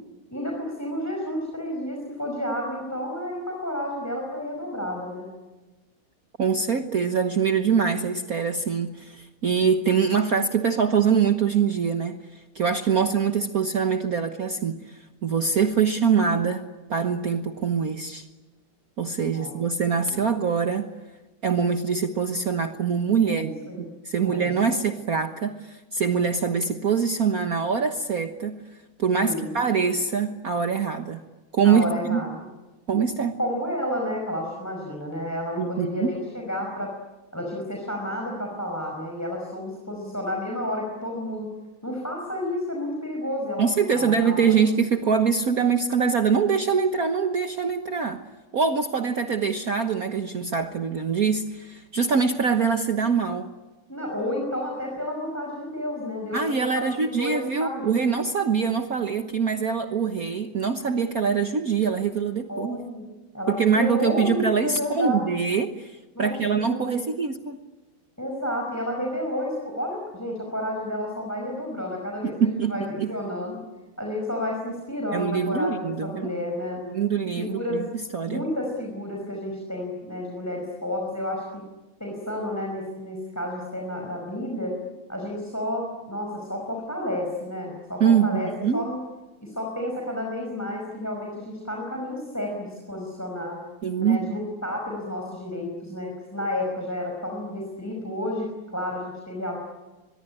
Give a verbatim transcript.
E ainda por cima o jejum de três dias, se for de água, então aí com a coragem dela foi redobrada, né? Com certeza, admiro demais a Esther, assim. E tem uma frase que o pessoal tá usando muito hoje em dia, né? Que eu acho que mostra muito esse posicionamento dela, que é assim: você foi chamada para um tempo como este. Ou seja, se você nasceu agora, é o momento de se posicionar como É mulher. isso aí. Ser mulher não é ser fraca, ser mulher é saber se posicionar na hora certa, por mais que Isso. pareça a hora errada. Como A hora Esther, errada. como Esther. Como ela, né? Que ela imagina, né? Ela não poderia nem Uhum. chegar para. Ela tinha que ser chamada para falar, né? E ela soube se posicionar bem na hora que todo mundo. Não faça isso, é muito perigoso. E ela Com foi certeza lá, deve ter gente que ficou absurdamente escandalizada. Não deixa ela entrar, não deixa ela entrar. Ou alguns podem até ter deixado, né? Que a gente não sabe que a Bíblia não diz, justamente para ver ela se dar mal. não, ou então até pela vontade de Deus, né? Deus Ah, e ela era capacitou judia, esse viu? O rei não caminho. sabia, eu não falei aqui, mas ela, o rei não sabia que ela era judia, ela revelou depois. Olha, ela Porque Mardoqueu revelou pediu para ela isso, na verdade. esconder, para que ela não Imagina. corresse risco. Exato, e ela revelou isso. Olha, gente, a coragem dela só vai redobrando. A cada vez que a gente vai mencionando, a gente só vai se É um inspirando na livro coragem dessa lindo, viu? mulher, né? Lindo livro, linda Figuras, história. muitas figuras que a gente tem, né, de mulheres fortes. Eu acho que, pensando, né, nesse, nesse caso de ser na, na Bíblia, a gente só, nossa, só fortalece, né? Só fortalece e só, Uhum. e só pensa cada vez mais que realmente a gente está no caminho certo de se posicionar, né, de Sim. lutar pelos nossos direitos, né, que na época já era tão restrito, hoje, claro, a gente teve a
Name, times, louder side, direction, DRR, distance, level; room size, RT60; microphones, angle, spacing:
voice 1, 0.3-5.3 19.3-19.5 20.1-20.3 23.2-23.8 24.2-24.8 29.2-29.6 31.6-32.4 33.4-36.9 37.3-41.5 41.8-44.6 53.9-58.1 58.5-58.7 62.5-63.1 63.3-65.3 66.2-67.0 68.2-73.6 74.0-76.8 77.4-77.8 78.3-81.6 82.0-84.7 85.1-89.0 89.4-93.6 94.0-98.5 98.7-99.6, left 1 dB, 10° left, 0 dB, 5.4 m, -31 dB
voice 2, 6.4-18.3 19.0-20.9 21.4-23.5 23.8-28.6 29.0-31.2 31.5-32.3 32.9-33.4 35.6-36.2 43.6-48.3 48.5-53.5 56.3-62.8 63.5-67.6 72.2-73.1 75.1-76.3 76.8-77.8 78.1-78.4 88.0-88.8 93.8-94.2, right 6 dB, 50° right, 6 dB, 1.5 m, -24 dB
24.0 x 22.5 x 10.0 m, 1.2 s
omnidirectional pair, 2.2 m